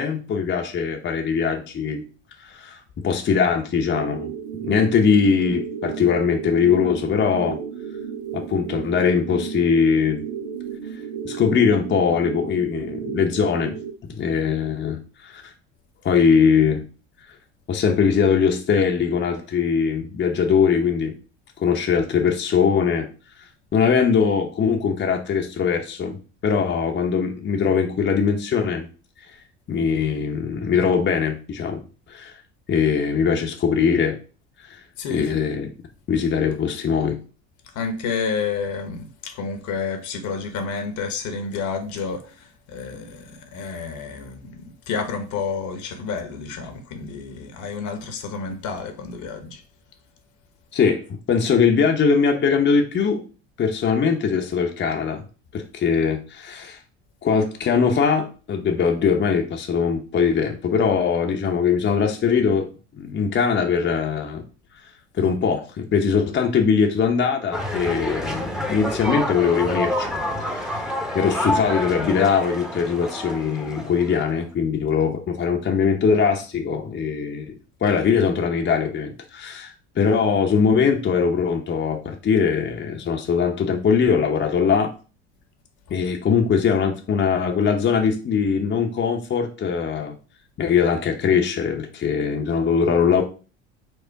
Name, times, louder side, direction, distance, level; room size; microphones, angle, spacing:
voice 1, 0.0-2.0 2.4-4.3 4.6-7.6 8.3-10.2 11.2-13.7 14.1-15.5 16.0-16.8 17.7-21.1 21.6-23.1 23.7-26.2 26.4-28.9 29.7-31.8 32.1-32.4 32.7-34.2 34.6-34.8 35.1-35.7 36.1-37.2 50.7-53.2 53.6-55.2 55.5-56.8 57.2-62.7 63.0-64.4 65.1-70.1 70.4-70.9 71.1-77.5 77.8-84.9 85.9-90.2 90.6-93.2, left 6 dB, 35° left, 0.8 m, -21 dB
sound 1, 3.9-13.9, right 8 dB, 75° right, 0.8 m, -33 dB
voice 2, 35.0-35.4 37.7-49.6, left 5 dB, 60° left, 1.1 m, -30 dB
sound 2, 67.5-74.4, left 1 dB, ahead, 1.0 m, -28 dB
4.5 x 2.4 x 4.6 m
hypercardioid pair, 70°, 33 cm